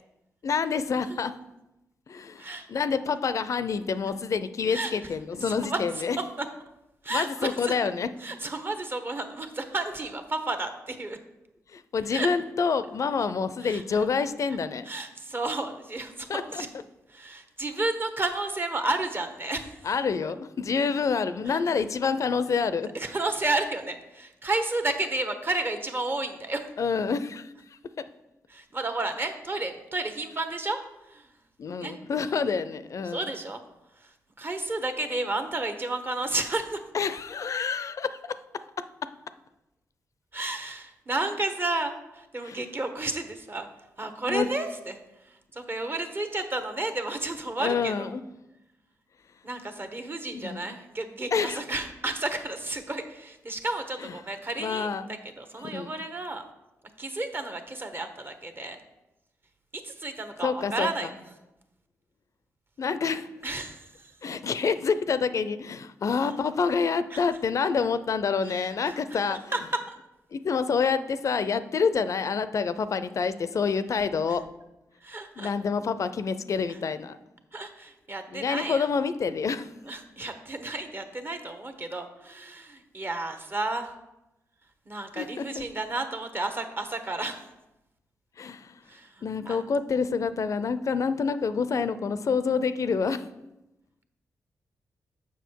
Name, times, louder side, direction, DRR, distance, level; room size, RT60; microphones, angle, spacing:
voice 1, 0.4-1.3 2.1-6.2 7.1-8.1 11.7-14.8 16.3-16.6 19.8-22.9 26.8-27.5 31.6-33.2 36.9-38.1 42.5-42.6 44.3-44.5 47.6-48.2 50.3-50.7 51.3-51.6 54.0-54.1 54.6-55.1 55.7-55.9 60.4-60.9 62.8-63.3 64.2-69.4 70.3-74.4 75.4-77.2 78.3-79.7 85.2-85.6 88.4-88.8 89.2-93.2, left 5 dB, 55° left, 13 dB, 0.5 m, -27 dB
voice 2, 5.4-5.8 6.4-6.5 7.0-7.7 8.2-11.2 12.1-12.3 13.6-14.0 14.8-16.7 17.1-19.9 20.2-20.3 21.5-21.6 22.9-26.7 28.5-30.8 31.1-31.3 31.8-32.0 33.0-33.6 34.0-36.8 40.3-43.7 44.0-48.1 49.4-56.4 57.0-58.8 59.8-61.1 63.4-64.1 66.2-66.3 67.1-67.2 68.4-69.0 69.3-69.6 69.9-70.0 75.0-75.5 76.7-76.8 77.5-78.9 79.9-83.9 84.9-87.4 88.9-89.6, right 2 dB, 35° right, 7 dB, 1.0 m, -32 dB
7.1 x 5.7 x 4.6 m, 0.94 s
supercardioid pair, 50°, 6 cm